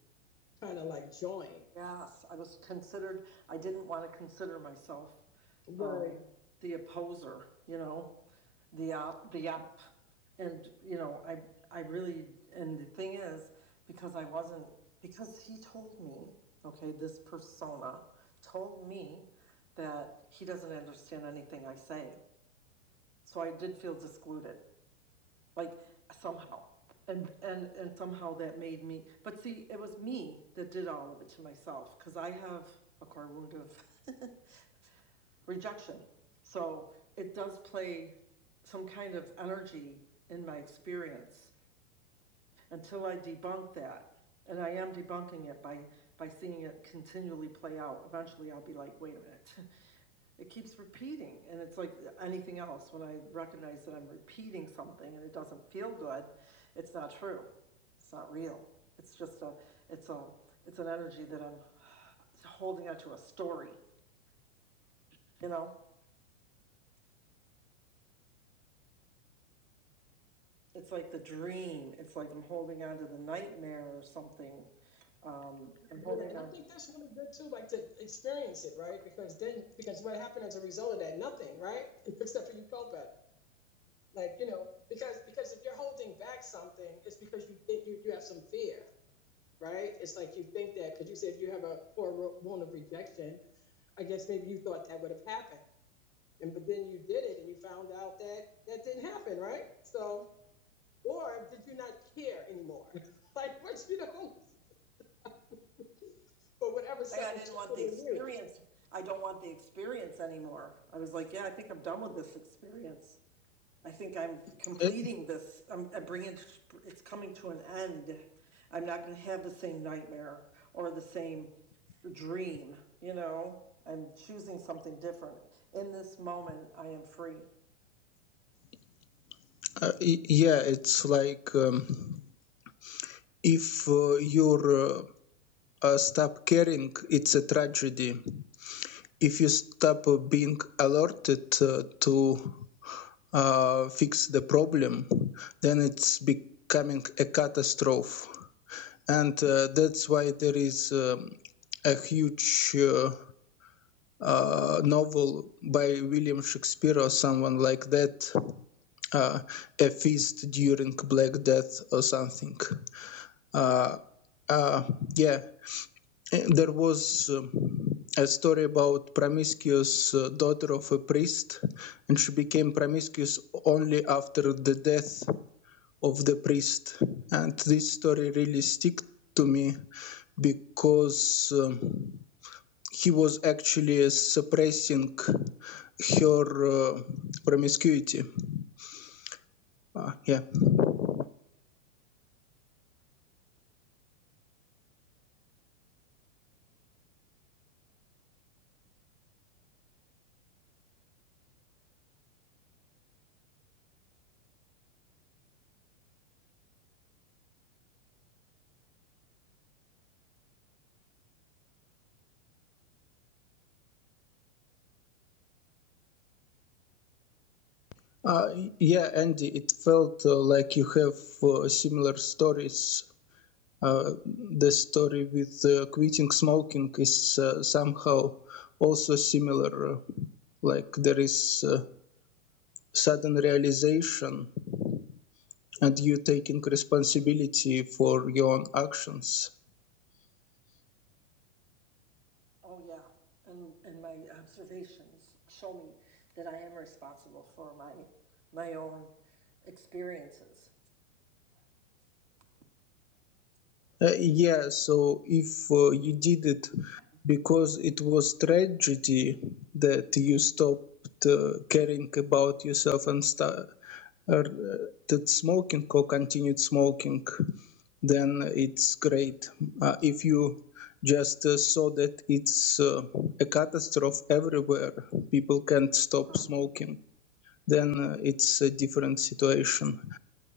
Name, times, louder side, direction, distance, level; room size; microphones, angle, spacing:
voice 1, 0.6-1.6 5.7-6.2 75.9-83.1 84.1-88.9 89.6-93.4 94.0-95.6 96.4-98.4 98.7-99.6 99.9-100.2 101.0-103.1 103.3-104.3 106.0-106.2 106.6-107.4 107.7-108.2, left 8 dB, 10° left, 0.4 m, -41 dB
voice 2, 1.8-5.1 5.8-6.2 6.6-8.4 8.7-9.9 10.4-14.7 15.0-16.3 16.6-22.2 23.3-24.6 25.6-26.6 27.1-32.8 33.1-35.0 35.5-36.0 36.4-36.9 37.2-38.1 38.6-40.0 40.3-41.5 42.6-44.0 44.5-50.0 50.4-57.5 58.1-58.6 59.1-60.3 60.6-63.8 65.4-65.8 70.7-76.5 107.1-108.5 108.9-113.2 113.8-118.3 118.5-121.5 122.0-123.6 123.9-127.5 242.6-243.1 243.4-248.1 248.5-249.1 249.6-250.7 276.2-276.7, right 5 dB, 65° right, 1.9 m, -43 dB
voice 3, 129.8-132.2 132.8-133.2 133.4-135.1 135.8-146.4 146.7-151.3 151.8-153.2 154.2-158.5 159.1-163.3 163.5-164.0 164.5-165.9 166.3-175.4 176.0-178.9 179.4-182.6 182.9-189.4 189.9-191.3 218.2-223.0 223.8-230.3 230.6-231.9 232.9-235.0 235.8-239.5 254.0-260.8 261.2-267.5 268.0-277.0 277.7-280.2, left 9 dB, 85° left, 0.5 m, -27 dB
9.6 x 8.0 x 5.8 m
figure-of-eight pair, 105°, 39 cm